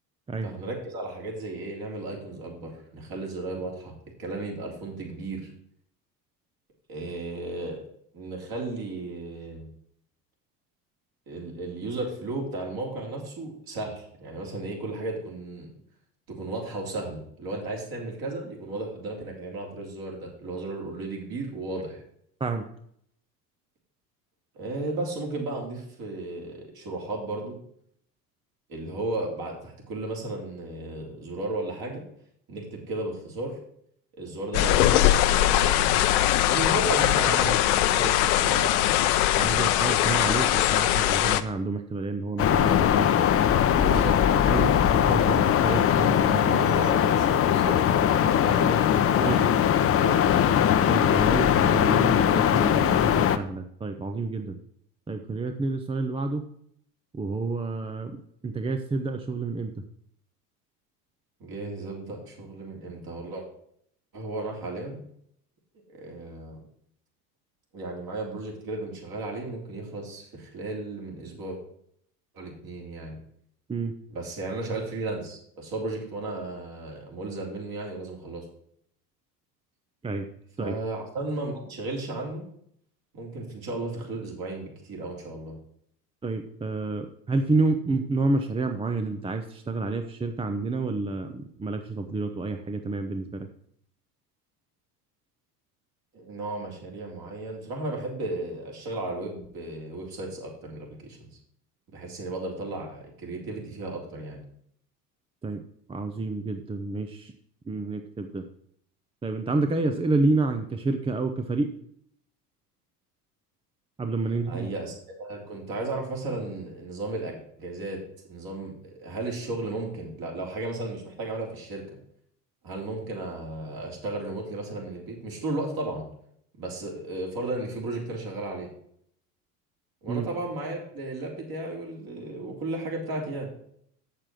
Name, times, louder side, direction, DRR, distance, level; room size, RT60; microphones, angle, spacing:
voice 1, 0.4-5.5 6.9-7.8 8.1-9.7 11.3-15.7 16.3-22.0 24.5-27.6 28.7-32.0 32.5-33.6 34.2-36.1 36.5-38.9 43.8-44.2 46.4-49.7 50.0-50.6 61.4-63.4 64.1-65.0 65.9-66.6 67.7-71.6 72.3-73.2 74.1-78.4 80.6-82.5 83.1-85.6 96.1-101.4 101.9-104.4 114.3-118.0 118.2-121.8 122.6-126.0 126.6-128.7 130.0-133.5, right 2 dB, 45° right, -1 dB, 3.5 m, -34 dB
sound 1, 34.5-41.4, left 13 dB, 65° left, 0.8 m, -21 dB
voice 2, 39.4-43.1 43.9-44.0 44.5-46.6 49.2-49.4 50.9-54.6 55.1-56.4 57.1-58.2 58.4-59.7 73.7-73.9 80.0-80.2 80.6-80.7 86.2-93.5 105.4-105.6 105.9-107.3 107.7-108.4 109.2-111.7 114.0-114.7 130.1-130.3, right 3 dB, 10° right, 6 dB, 0.6 m, -29 dB
sound 2, 42.4-53.4, left 9 dB, 30° left, 0.7 m, -21 dB
7.5 x 6.7 x 6.2 m, 0.69 s
hypercardioid pair, 90°, 48 cm